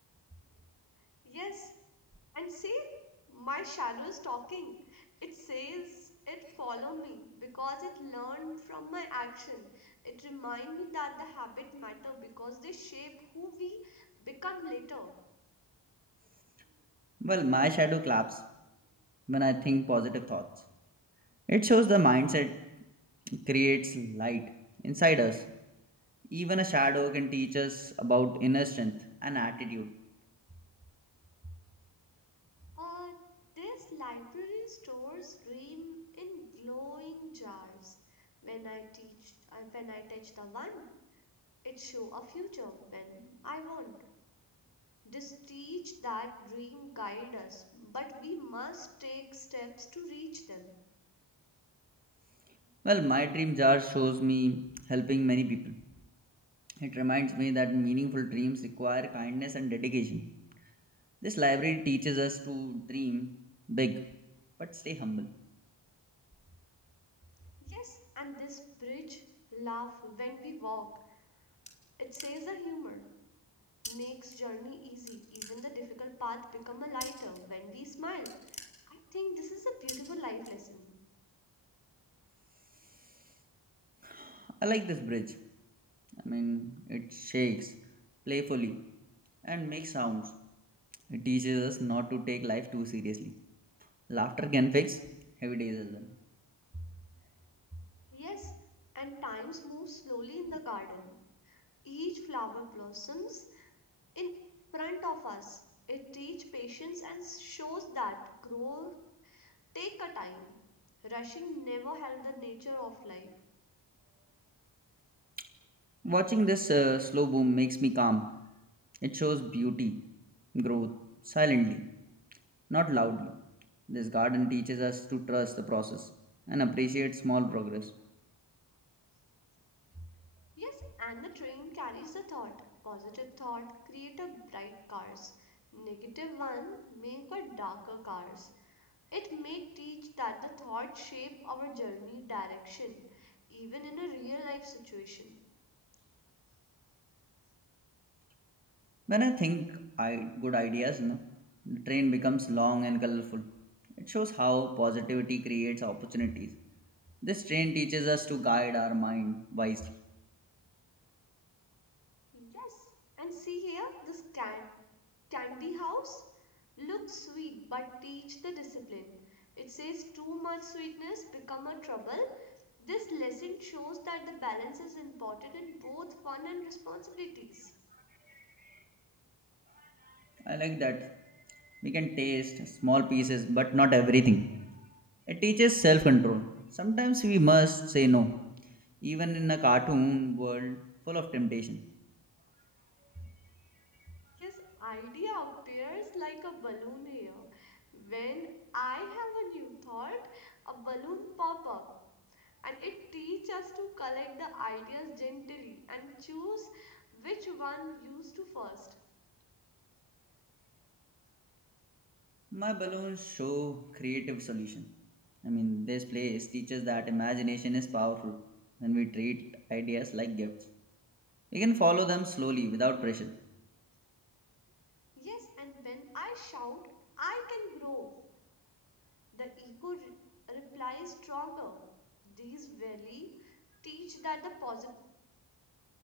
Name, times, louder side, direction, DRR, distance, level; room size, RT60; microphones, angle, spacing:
voice 1, 1.2-1.7 2.3-2.9 3.3-5.9 6.3-15.1 32.8-33.1 33.6-37.9 38.4-40.8 41.6-43.9 45.0-50.7 67.6-69.2 69.5-70.9 72.0-73.0 73.9-80.9 98.1-98.5 98.9-101.1 101.5-103.7 104.2-104.3 104.7-105.6 105.9-108.9 109.2-110.6 111.0-113.3 130.6-132.5 132.8-138.5 138.8-138.9 139.1-145.4 162.3-162.8 163.2-164.6 165.3-166.2 166.8-172.5 172.8-177.7 194.4-201.8 202.4-208.9 225.2-226.8 227.2-228.1 229.3-230.1 230.5-231.8 232.2-233.6 233.8-234.9, left 2 dB, 45° left, 9 dB, 4.4 m, -41 dB
voice 2, 17.2-18.4 19.3-20.5 21.5-22.6 23.3-24.5 24.8-25.4 26.3-29.9 52.8-55.7 56.8-60.2 61.2-63.3 63.7-64.0 64.6-65.3 84.0-85.3 86.2-87.7 88.3-88.8 89.4-90.3 91.1-93.3 94.1-95.0 95.4-96.1 116.0-118.3 119.0-120.0 120.5-120.9 121.3-121.8 122.7-123.3 123.9-126.1 126.5-127.9 149.1-151.2 151.7-153.5 154.0-156.5 157.2-159.9 180.1-180.2 180.5-181.1 181.5-184.6 185.3-188.3 189.0-190.8 191.1-191.8 212.5-214.9 215.4-218.4 218.8-219.4 219.7-220.6 221.5-223.3, right 1 dB, 20° right, 8 dB, 2.1 m, -29 dB
sound 1, 71.7-72.7 73.8-73.9 74.3-74.8 75.1-76.0 77.0-77.4 77.7-77.9 78.1-79.3 79.9-80.0 80.4-81.1, left 1 dB, 15° left, 4.8 m, -46 dB
28.5 x 27.5 x 7.3 m, 0.93 s
cardioid pair, 50°, 45 cm